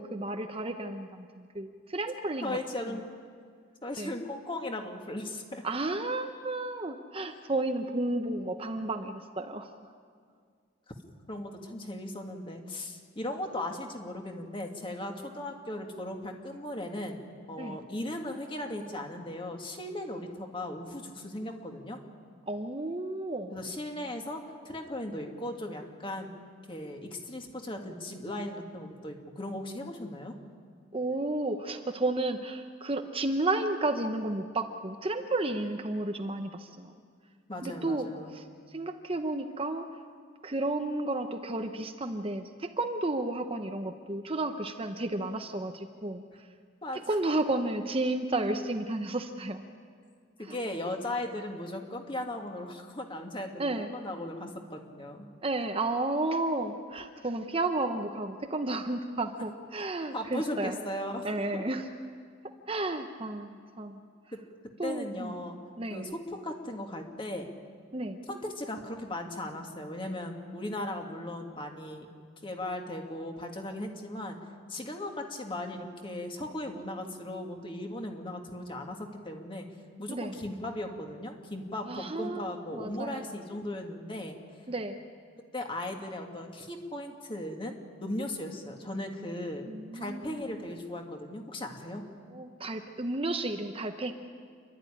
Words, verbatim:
그 말을 다르게 하는데 아무튼 그 트램폴린 저희 같은. 집은 저희 네. 집은 콩콩이라고 불렀어요. 아, 저희는 봉봉, 뭐 방방 이랬어요. 그런 것도 참 재밌었는데 이런 것도 아실지 모르겠는데 제가 초등학교를 졸업할 끝물에는 어, 네. 이름은 획일화되어 있지 않은데요. 실내 놀이터가 우후죽순 생겼거든요. 오, 그래서 실내에서 트램폴린도 있고 좀 약간 이렇게 익스트림 스포츠 같은 짚라인 같은 것도 있고 그런 거 혹시 해보셨나요? 오, 저는 그 짚라인까지 있는 건 못 봤고 트램폴린 있는 경우를 좀 많이 봤어요. 근데 맞아요, 또 맞아요. 생각해보니까 그런 거랑 또 결이 비슷한데 태권도 학원 이런 것도 초등학교 주변에 되게 많았어가지고 태권도 맞아. 학원을 진짜 열심히 다녔었어요. 그게 여자애들은 무조건 피아노 학원으로 가고 남자애들은 네, 태권도 학원을 갔었거든요. 네, 아, 저는 피아노 학원도 가고 태권도 학원도 가고 그랬어요. 바쁘셨겠어요. 네, 아, 참. 그, 또, 그때는요, 그 네, 소풍 같은 거 갈 때 네, 선택지가 그렇게 많지 않았어요. 왜냐면 우리나라가 물론 많이 개발되고 발전하긴 했지만 지금과 같이 많이 이렇게 서구의 문화가 들어오고 또 일본의 문화가 들어오지 않았었기 때문에 무조건 네. 김밥이었거든요. 김밥, 볶음밥, 아, 뭐 오므라이스 맞아요. 이 정도였는데 네, 그때 아이들의 어떤 키 포인트는 음료수였어요. 저는 그 음, 달팽이를 되게 좋아했거든요. 혹시 아세요? 어, 달, 음료수 이름이 달팽이.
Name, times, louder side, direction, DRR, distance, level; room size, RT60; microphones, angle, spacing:
voice 1, 0.0-2.6 2.9-3.0 4.0-4.1 5.6-9.7 17.6-17.8 22.5-23.5 30.9-36.9 37.6-38.4 38.7-39.8 40.4-46.2 47.1-49.6 50.5-50.6 53.6-53.9 55.4-60.8 61.2-61.8 62.7-64.0 64.8-65.3 65.8-66.1 67.9-68.2 80.1-80.3 81.8-83.4 84.7-85.0 89.7-90.4 92.3-94.1, right 2 dB, 30° right, 6 dB, 0.9 m, -32 dB
voice 2, 2.4-3.0 3.8-5.6 11.3-22.0 23.5-24.4 24.6-26.3 26.7-30.4 37.5-38.3 46.8-47.2 50.4-55.3 60.1-61.3 61.5-61.6 64.3-64.4 64.8-65.6 65.9-67.5 68.3-72.1 72.4-74.4 74.7-79.7 80.0-84.4 85.5-87.8 88.0-89.6 89.9-92.0, left 1 dB, 25° left, 3 dB, 2.1 m, -37 dB
28.5 x 12.5 x 10.0 m, 2.1 s
head